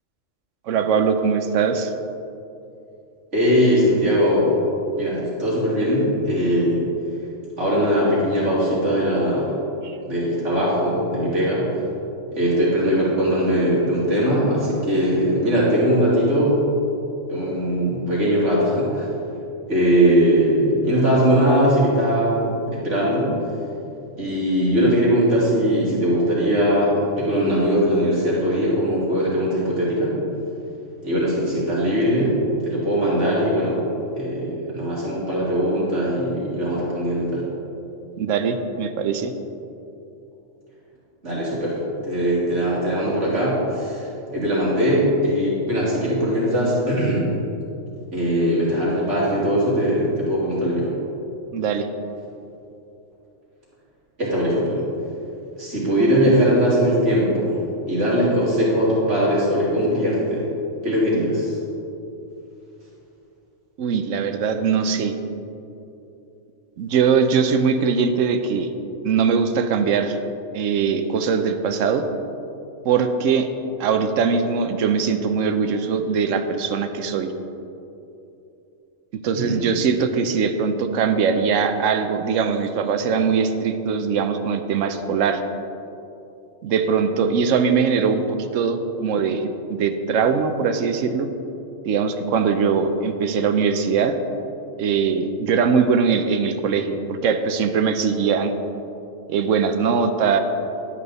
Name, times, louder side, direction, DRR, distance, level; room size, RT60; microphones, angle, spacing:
voice 1, 0.7-1.9 9.8-10.0 38.2-39.3 51.5-51.9 63.8-65.2 66.8-68.7 69.0-70.2 70.5-72.0 72.8-73.5 73.8-77.3 79.1-85.4 86.6-88.2 88.5-91.3 91.8-94.2 94.8-98.5 99.3-100.4, right 6 dB, 85° right, 8 dB, 1.0 m, -21 dB
voice 2, 3.3-4.6 5.0-6.8 7.6-9.5 10.0-11.7 12.3-16.6 17.3-19.1 19.7-23.3 24.2-30.1 31.0-33.9 34.1-37.4 41.2-41.8 42.0-47.3 48.1-50.9 54.2-54.8 55.6-57.6 57.9-60.5 60.8-61.6 79.3-79.7, equal, 70° right, -7 dB, 2.8 m, -20 dB
11.0 x 8.5 x 4.1 m, 2.8 s
omnidirectional pair, 1.3 m